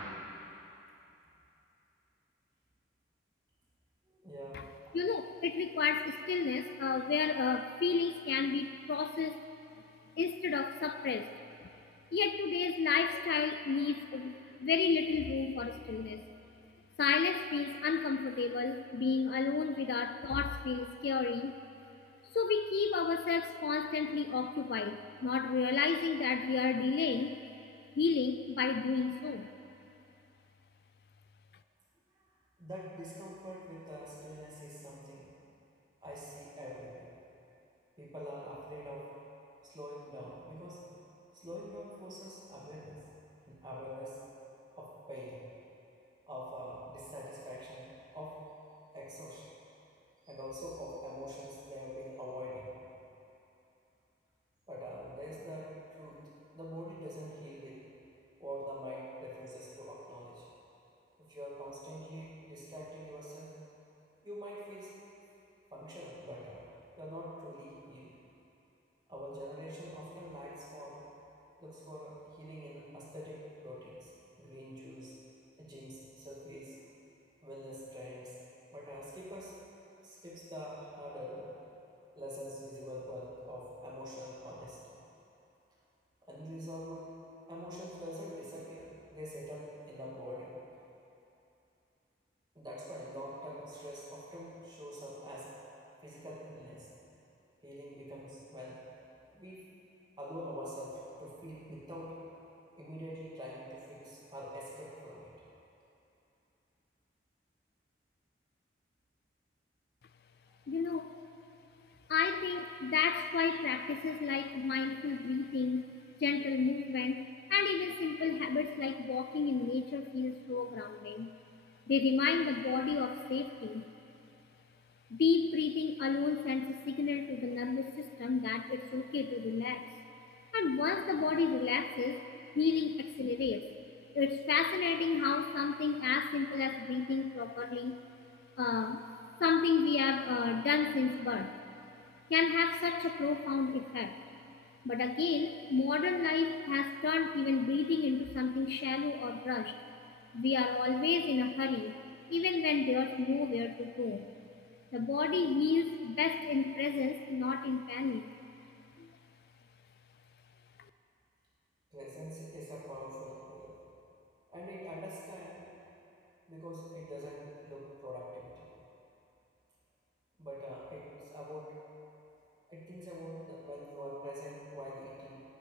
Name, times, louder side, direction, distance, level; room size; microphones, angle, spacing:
voice 1, 4.1-4.7 32.6-35.3 36.0-37.1 38.0-39.1 39.6-40.8 41.3-43.0 43.5-44.2 44.7-45.4 46.3-48.4 48.9-49.5 50.2-52.7 54.7-56.2 56.5-57.8 58.4-60.5 61.2-63.5 64.2-64.9 65.7-68.1 69.1-71.0 71.6-74.1 74.4-75.1 75.6-76.9 77.4-78.4 78.7-79.5 80.0-81.5 82.1-85.0 86.3-87.1 87.5-90.6 92.5-95.5 96.0-96.9 97.6-98.8 99.3-99.7 100.2-102.2 102.8-105.3 110.5-110.7 111.1-111.2 161.9-163.8 164.5-165.7 166.5-168.7 170.4-171.8 172.7-175.4, equal, 25° right, 2.3 m, -45 dB
voice 2, 4.9-9.4 10.2-11.3 11.6-11.7 12.1-16.2 17.0-21.6 22.3-27.4 28.0-29.5 110.7-111.1 112.1-115.9 116.2-121.3 121.9-123.9 125.1-129.9 130.5-132.3 132.6-133.7 134.1-138.0 138.6-139.0 139.4-141.5 142.3-144.2 144.8-149.8 150.3-151.9 152.3-154.3 154.9-158.3 159.0-159.1, left 5 dB, 60° left, 0.3 m, -31 dB
12.0 x 6.6 x 9.1 m
head